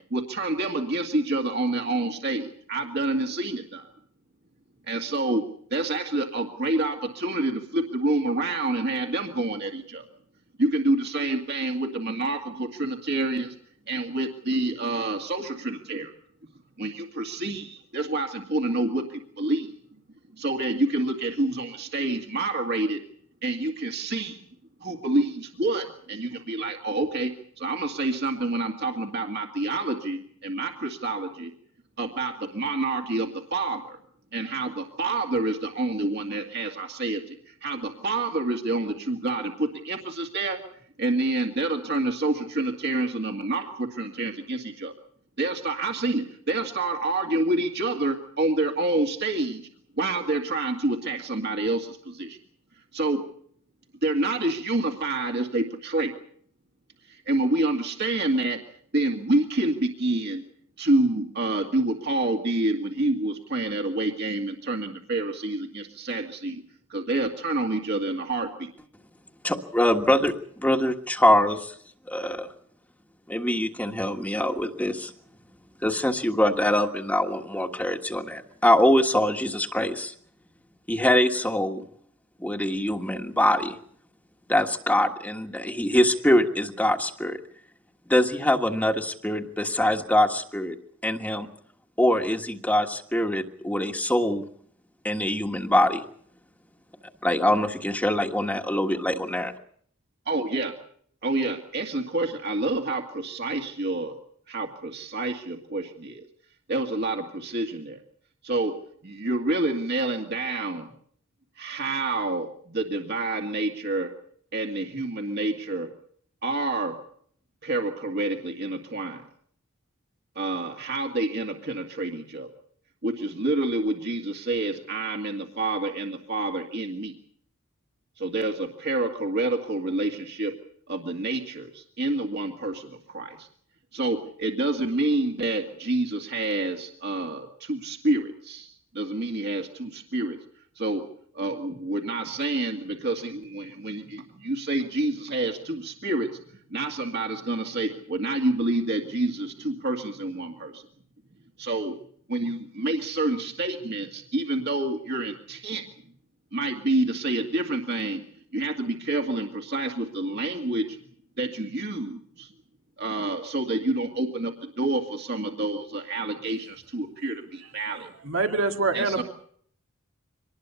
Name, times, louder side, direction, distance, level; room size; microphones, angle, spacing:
voice 1, 0.1-3.9 4.9-5.4 5.7-10.1 10.6-13.5 13.9-16.1 16.8-19.7 20.4-23.0 23.4-24.4 24.8-27.3 27.6-31.5 32.0-34.0 34.3-40.6 41.0-44.9 45.4-49.7 50.0-52.4 52.9-53.2 54.0-56.1 57.1-58.6 58.9-60.4 60.8-66.6 66.9-68.7 100.3-100.7 101.2-104.2 104.5-106.2 106.7-108.0 108.4-108.7 109.0-110.9 111.6-114.1 114.5-115.9 116.4-117.0 117.6-119.2 120.4-122.5 123.0-127.2 128.2-130.5 130.9-133.5 133.9-140.4 140.8-141.0 141.3-146.3 146.7-150.8 151.6-152.0 152.3-155.8 156.5-158.3 158.5-161.0 161.4-162.5 163.0-168.1 168.9-169.2, right 2 dB, 55° right, 2.1 m, -28 dB
voice 2, 69.4-71.7 72.1-72.5 73.3-75.1 75.8-80.1 80.9-81.8 82.4-83.8 84.5-87.4 88.1-90.7 91.0-91.5 92.0-94.4 95.0-96.0 97.2-99.5, left 1 dB, 10° left, 1.5 m, -23 dB
voice 3, 168.2-169.2, right 3 dB, 85° right, 2.1 m, -24 dB
24.5 x 19.5 x 7.0 m
head